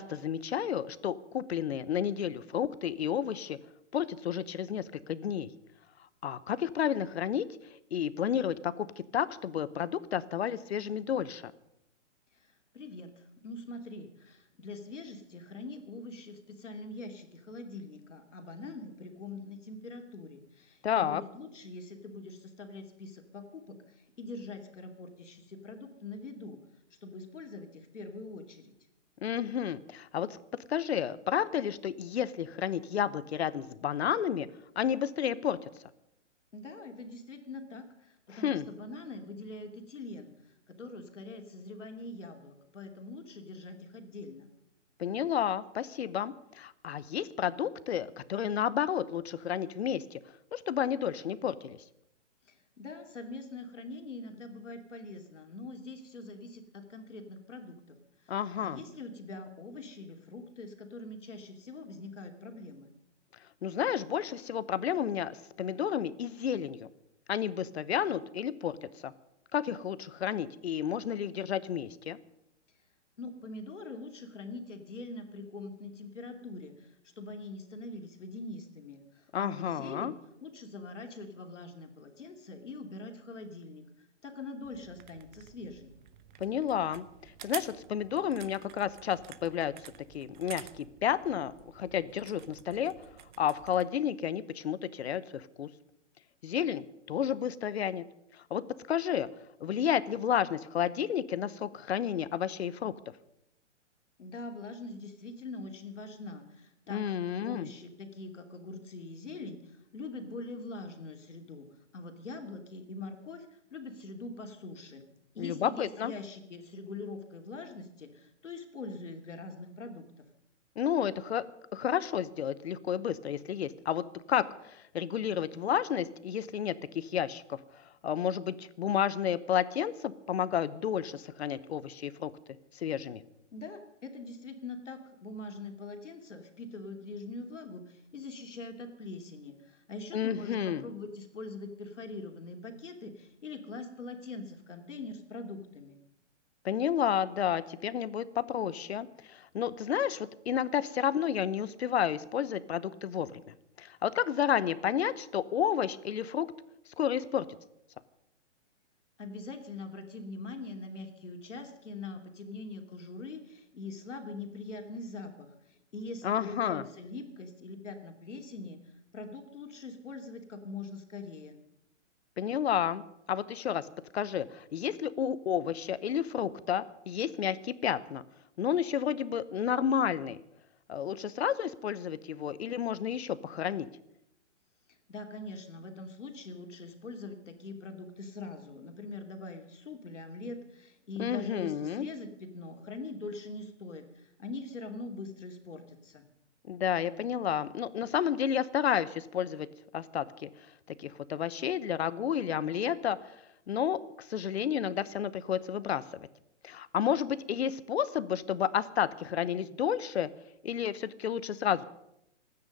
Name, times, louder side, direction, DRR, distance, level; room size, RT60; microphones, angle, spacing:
voice 1, 0.0-3.6 3.9-5.5 6.2-7.4 7.9-11.5 20.8-21.2 29.2-30.4 30.7-34.5 34.8-35.7 38.4-38.6 45.0-50.2 50.5-51.8 58.3-58.8 63.6-66.9 67.3-69.1 69.5-72.2 79.3-80.1 86.4-89.7 90.1-92.9 93.4-95.7 96.4-98.0 98.5-98.6 98.9-99.3 99.6-102.9 106.9-107.7 115.4-116.1 120.8-121.4 121.7-127.6 128.0-132.3 132.7-133.2 140.1-140.8 146.6-153.4 153.8-156.5 157.0-157.4 166.2-166.8 172.4-173.0 173.3-173.9 174.1-178.2 178.6-180.4 180.9-183.9 191.2-192.1 196.7-199.7 199.9-200.5 201.0-203.2 203.7-206.0 206.6-210.3 210.6-211.8, left 9 dB, 60° left, 17 dB, 1.0 m, -31 dB
voice 2, 12.4-26.6 27.0-28.7 36.5-40.3 40.7-44.5 52.5-58.0 58.6-62.9 73.2-83.8 84.2-85.9 104.2-111.7 111.9-113.5 113.7-115.0 115.3-120.1 133.5-146.0 159.2-168.8 169.1-171.6 185.1-196.2, left 3 dB, 75° left, 4 dB, 2.9 m, -43 dB
sound 1, 84.6-93.9, right 11 dB, 40° right, 0.9 m, -50 dB
27.0 x 9.6 x 5.3 m, 0.83 s
hypercardioid pair, 140°, 36 cm